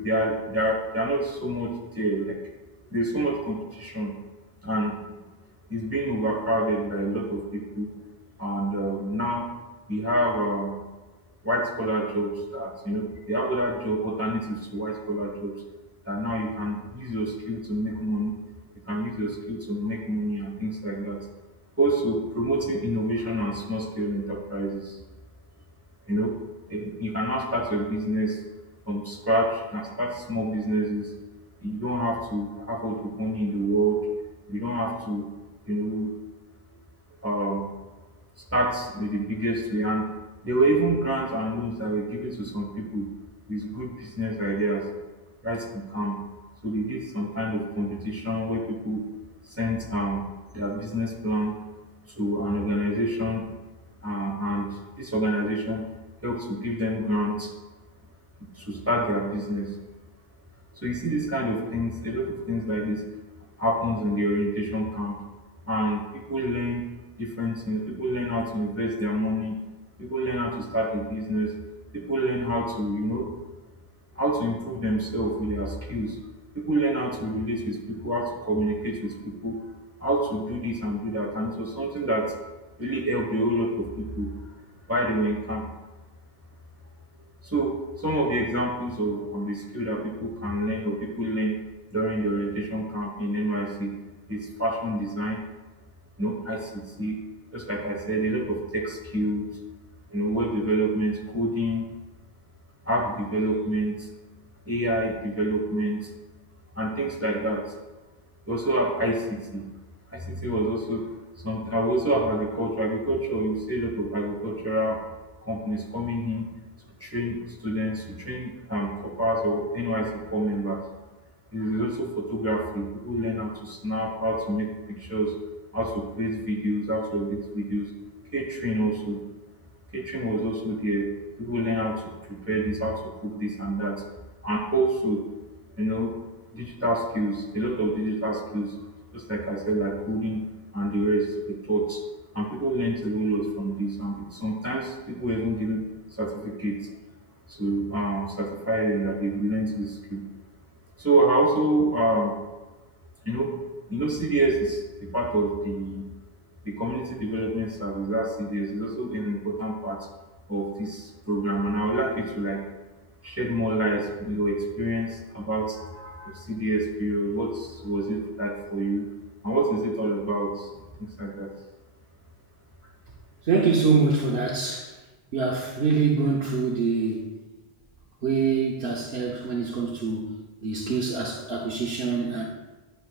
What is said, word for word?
they are they are, they are not so much there. Like there's so much competition, and it's being overcrowded by a lot of people. And um, now we have uh, white collar jobs that you know they have other job alternatives to white collar jobs that now you can use your skill to make money. You can use your skill to make money and things like that. Also, promoting innovation and small scale enterprises. You know, eh, you can now start your business from scratch. You can start small businesses. You don't have to have all the money in the world. You don't have to, you know, uh, start with the biggest way. And there were even grants and loans that were given to some people with good business ideas right in camp. So they did some kind of competition where people sent um, their business plan to an organization, uh, and this organization helps to give them grants to start their business. So you see these kind of things, a lot of things like this happens in the orientation camp, and people learn different things. People learn how to invest their money. People learn how to start a business. People learn how to, you know, how to improve themselves with their skills. People learn how to relate with people, how to communicate with people, how to do this and do that. And so something that really helped a whole lot of people while they were in camp. So some of the examples of, of the skill that people can learn or people learn during the orientation camp in N Y C is fashion design, you know, I C T, just like I said, a lot of tech skills, you know, web development, coding, app development, A I development, and things like that. We also have I C T. I C T was also something. I also have agriculture. Agriculture, you see a lot of agricultural companies coming in to train students, to train um, corpers or N Y C corps members. There is also photography. People learn how to snap, how to make pictures, how to create videos, how to edit videos. Catering also. Catering was also there. People learn how to prepare this, how to cook this and that. And also, you know, digital skills, a lot of digital skills, just like I said, like coding and the rest, the thoughts. And people learn a whole lot from this. And sometimes people even give certificates to um, certify them that they've learned this skill. So I also, um, you know, you know, C D S is a part of the the community development service. That C D S is also an important part of this program, and I would like you to like shed more light on your experience about the C D S period. What was it like for you, and what is it all about? Things like that. Thank you so much for that. We have really gone through the way it has helped when it comes to the skills as acquisition and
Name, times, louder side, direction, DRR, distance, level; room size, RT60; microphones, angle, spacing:
voice 1, 0.0-2.4 2.9-4.1 4.6-5.1 5.7-7.9 8.4-9.5 9.9-10.8 11.4-15.5 16.0-18.3 18.9-21.2 21.8-25.0 26.1-26.3 26.7-28.4 28.9-31.2 31.6-34.0 34.5-35.3 35.7-36.1 37.2-37.7 38.5-40.1 40.4-43.1 43.5-44.9 45.4-46.2 46.6-49.0 49.5-50.3 50.5-51.6 52.2-53.5 54.0-55.8 56.2-57.5 58.4-59.8 60.7-63.0 63.6-65.2 65.7-66.8 67.2-69.6 70.0-71.5 71.9-73.3 74.1-76.2 76.5-79.6 80.0-82.3 82.8-84.3 84.9-85.7 87.4-91.5 91.9-93.9 94.3-95.4 96.2-97.2 97.5-99.5 100.1-101.9 102.8-104.1 104.7-106.1 106.7-107.7 108.5-109.7 110.1-111.1 111.4-115.0 115.4-116.5 117.0-120.8 121.5-125.3 125.7-127.9 128.3-129.2 129.9-131.1 131.4-134.0 134.4-135.2 135.8-136.2 136.5-138.8 139.1-140.4 140.7-142.0 142.3-145.8 146.2-146.9 147.5-150.2 151.0-152.4 153.2-153.5 153.9-156.1 156.6-160.0 160.5-162.6 163.2-169.0 169.4-170.7 171.0-171.5, right 1 dB, 15° right, 0 dB, 1.2 m, -27 dB
voice 2, 173.4-174.9 175.3-177.3 178.2-182.4, right 4 dB, 80° right, -2 dB, 1.1 m, -25 dB
10.0 x 6.7 x 2.4 m, 1.2 s
omnidirectional pair, 1.0 m